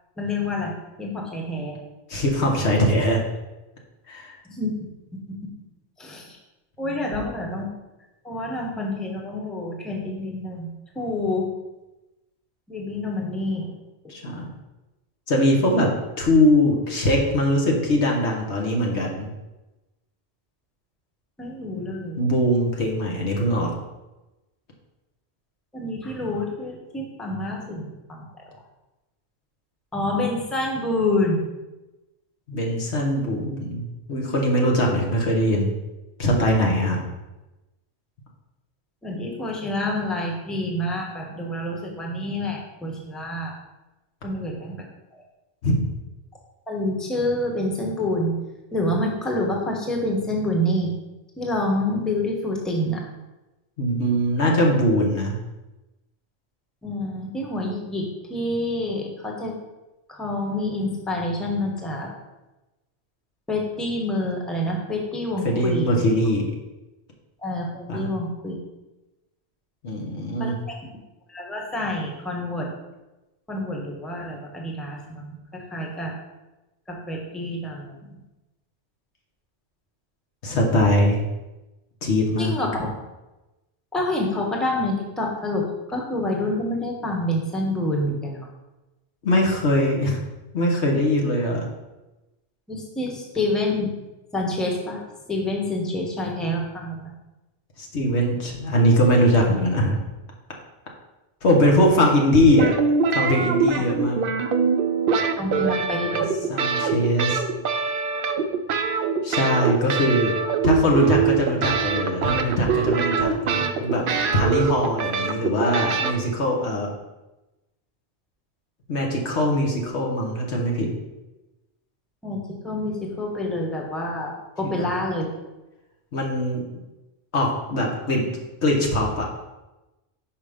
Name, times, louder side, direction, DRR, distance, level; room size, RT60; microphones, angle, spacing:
voice 1, 0.2-1.8 4.4-4.7 6.0-6.4 6.8-7.7 8.2-10.7 10.9-11.5 12.7-13.7 14.0-14.1 15.6-15.9 21.4-22.2 25.7-28.3 29.9-31.5 39.0-43.5 44.2-44.8 45.1-45.2 46.7-48.4 48.7-50.9 51.4-53.0 56.8-59.6 60.1-62.1 63.5-66.0 67.4-68.5 70.4-70.8 71.3-72.7 73.5-76.2 76.9-78.2 82.4-82.9 83.9-88.5 92.7-93.9 94.3-95.0 95.3-97.1 105.4-106.4 122.2-125.3, left 1 dB, ahead, -1 dB, 1.0 m, -27 dB
voice 2, 2.1-3.2 4.1-4.4 14.1-14.5 15.3-19.3 22.2-23.7 32.5-35.7 36.2-37.0 45.6-45.7 53.8-55.4 65.4-66.4 67.9-68.1 69.8-70.6 80.4-81.2 82.0-82.5 89.2-90.2 90.5-91.6 97.8-100.0 101.4-102.7 103.1-104.2 106.5-107.4 109.2-110.3 110.6-114.1 114.3-116.9 118.9-120.9 124.7-124.9 126.1-126.7 127.3-128.3 128.6-129.3, equal, 65° left, -1 dB, 1.5 m, -21 dB
sound 1, 102.6-116.1, right 5 dB, 60° right, 0.7 m, -23 dB
5.4 x 5.3 x 5.0 m, 1.0 s
omnidirectional pair, 1.2 m